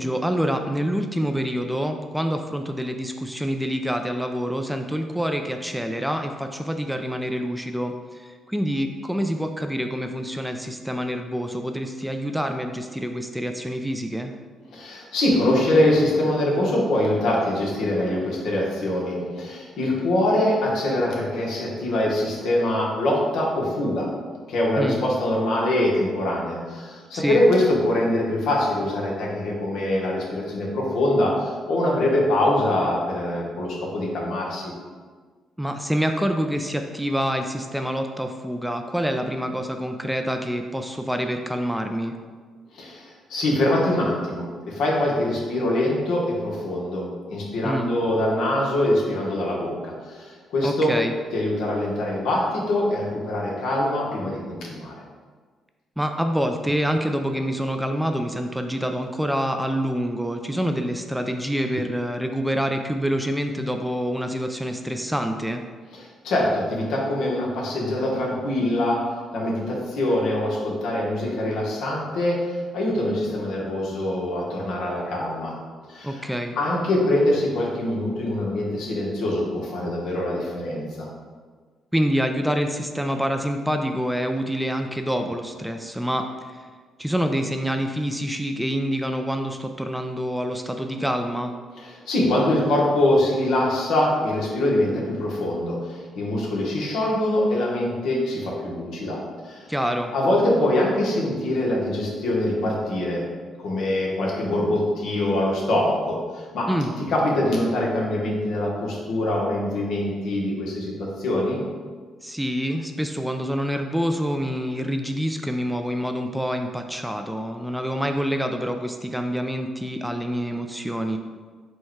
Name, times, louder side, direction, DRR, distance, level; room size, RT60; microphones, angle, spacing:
voice 1, 0.0-14.3 24.8-25.0 27.1-27.4 35.6-42.1 47.6-47.9 50.6-51.1 56.0-65.6 76.0-76.6 81.9-86.7 87.0-91.5 99.7-100.1 106.7-106.9 112.2-121.2, equal, 5° right, 5 dB, 0.3 m, -26 dB
voice 2, 14.7-24.1 24.5-34.7 42.7-50.9 51.3-54.9 66.2-69.0 69.3-75.5 75.9-76.2 76.6-81.1 91.8-99.2 99.4-99.7 100.1-103.2 103.6-106.7 107.1-111.6, left 1 dB, 80° left, -3 dB, 1.0 m, -23 dB
4.4 x 2.2 x 4.6 m, 1.5 s
cardioid pair, 90°, 0 cm